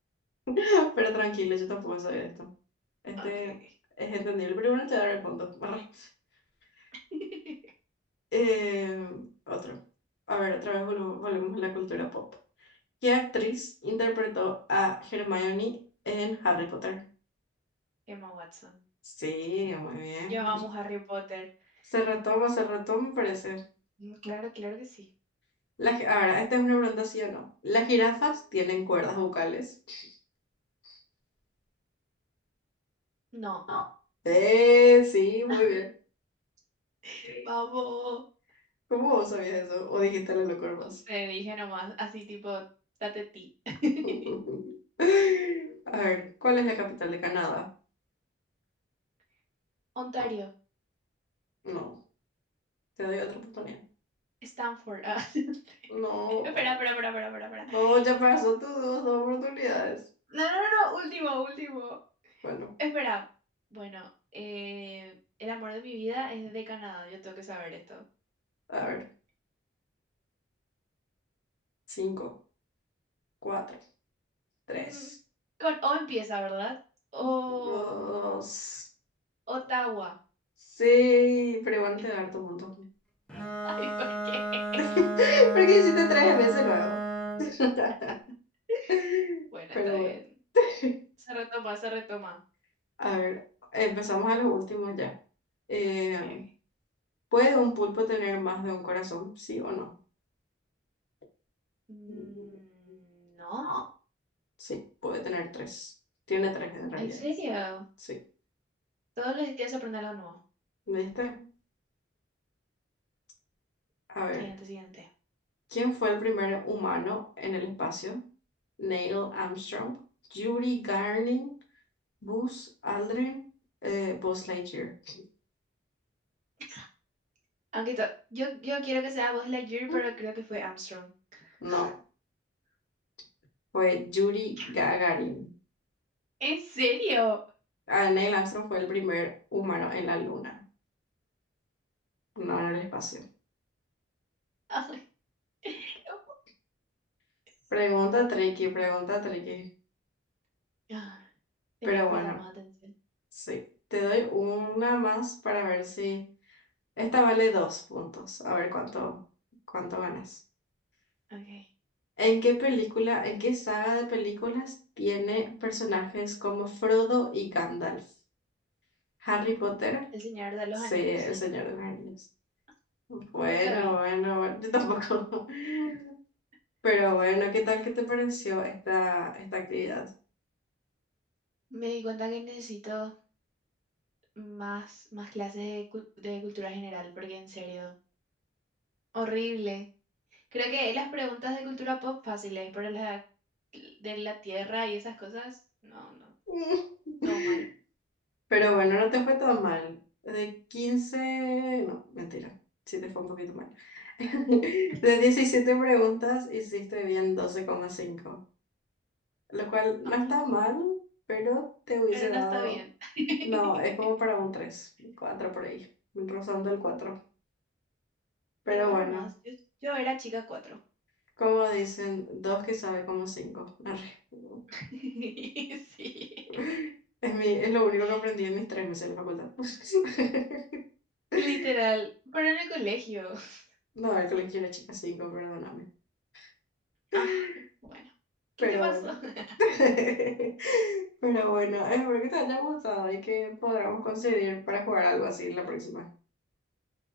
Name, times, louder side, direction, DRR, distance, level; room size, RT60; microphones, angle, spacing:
voice 1, 0.5-2.5 3.0-3.6 4.0-5.9 8.3-9.8 10.3-12.2 13.0-17.0 19.2-20.6 21.9-23.6 25.8-30.1 33.7-33.8 34.2-35.9 37.2-37.5 38.9-41.0 44.0-47.7 51.6-52.0 53.0-53.8 55.9-56.6 57.6-60.0 62.4-62.7 68.7-69.0 72.0-72.3 73.4-73.8 74.7-75.2 77.6-78.8 80.8-82.8 84.8-87.0 87.4-88.1 88.9-89.5 89.7-90.2 90.5-91.0 93.0-93.4 93.7-95.1 95.7-96.5 97.3-99.9 102.1-102.6 102.9-103.0 103.6-103.8 104.6-105.9 106.3-107.3 108.1-108.2 110.9-111.5 114.1-114.5 115.7-118.2 118.8-120.0 120.3-121.5 122.2-123.4 123.8-124.9 129.9-130.0 131.6-132.0 133.7-135.5 137.9-140.6 142.4-143.2 147.7-149.7 151.8-152.4 153.4-153.6 153.9-156.3 157.0-159.2 159.7-160.4 162.2-168.0 169.2-170.1 170.9-172.1 173.1-176.1 176.8-180.1 196.5-197.7 198.5-200.0 200.2-202.5 202.9-208.4 209.5-211.0 211.3-212.8 213.4-215.8 216.1-217.2 218.7-219.3 221.4-224.6 226.5-226.9 227.2-230.8 231.3-231.7 234.0-235.8 237.1-237.5 238.6-239.1 239.6-246.1, left 2 dB, 70° left, 2 dB, 0.7 m, -28 dB
voice 2, 18.1-18.8 20.3-21.5 24.0-24.8 33.3-33.6 35.5-35.7 37.0-38.2 40.8-42.6 43.0-43.9 50.0-50.5 54.4-55.4 55.7-55.8 56.5-58.0 60.3-62.0 62.4-62.5 62.8-63.2 63.7-64.1 64.3-68.0 74.7-75.1 75.6-76.7 77.1-78.4 79.5-80.2 83.8-83.9 88.7-88.9 89.5-90.2 91.3-92.4 101.9-103.6 107.0-107.8 109.2-110.4 114.4-115.1 126.7-126.8 127.7-131.9 134.6-134.7 136.4-137.4 144.7-145.0 145.6-146.2 150.9-151.2 151.8-152.9 161.3-161.6 170.1-171.2 173.4-173.9 181.7-183.1 184.4-187.9 189.1-189.9 190.5-193.2 194.0-195.6 195.8-196.2 197.2-197.6 210.0-210.4 212.1-213.4 218.7-219.3 219.8-220.8 224.7-226.1 228.0-228.2 231.4-233.6 237.1-237.5 237.9-238.1 238.7-239.3, equal, 40° right, -1 dB, 0.7 m, -34 dB
Bowed string instrument, 83.3-87.6, right 2 dB, 5° left, 0.4 m, -33 dB
2.4 x 2.2 x 2.4 m, 0.35 s
head